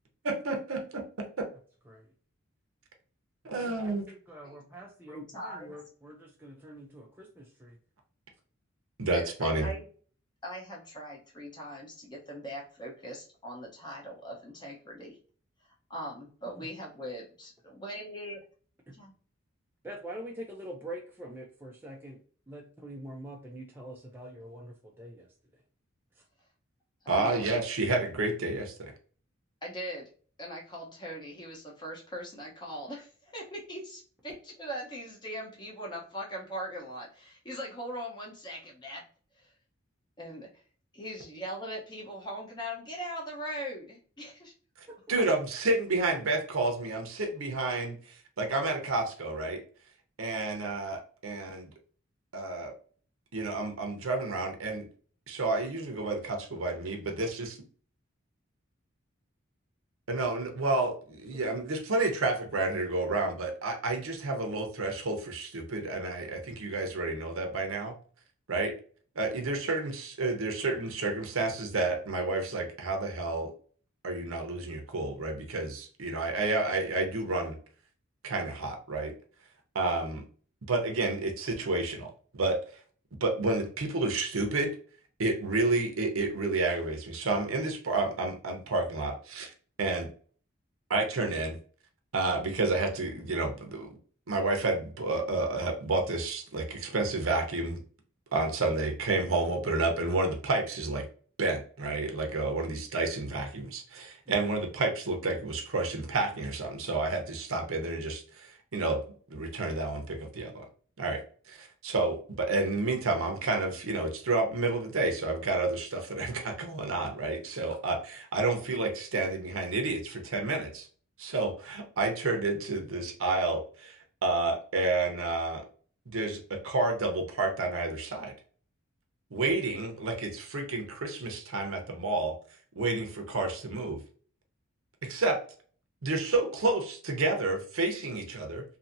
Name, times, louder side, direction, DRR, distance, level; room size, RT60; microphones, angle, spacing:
voice 1, 0.2-1.0 3.4-4.0 9.0-9.7 27.1-28.9 45.1-49.6 50.2-51.7 52.3-52.7 53.3-54.9 55.3-57.3 60.1-67.9 68.5-68.7 69.2-73.5 74.0-77.6 78.2-79.1 79.7-80.2 80.7-82.6 83.2-84.7 85.2-89.5 89.8-90.1 90.9-91.6 92.1-93.9 94.3-97.8 98.3-101.0 101.4-109.0 109.3-110.7 111.0-111.2 111.5-120.9 121.2-125.6 126.1-128.3 129.3-132.4 132.8-134.0 135.0-135.4 136.0-138.6, right 2 dB, 80° right, 3 dB, 0.8 m, -30 dB
voice 2, 3.6-7.8 16.5-16.7 19.8-22.2 22.5-25.3 44.9-45.0 61.3-61.4 104.3-104.4, right 1 dB, 10° right, -1 dB, 0.4 m, -45 dB
voice 3, 5.1-5.7 9.1-9.8 10.4-15.2 15.9-17.5 17.8-18.4 18.9-19.1 27.0-27.5 29.6-30.1 30.4-39.0 39.4-39.5 40.2-40.5 40.9-44.5, equal, 20° left, -1 dB, 0.8 m, -40 dB
2.7 x 2.6 x 2.5 m, 0.43 s
head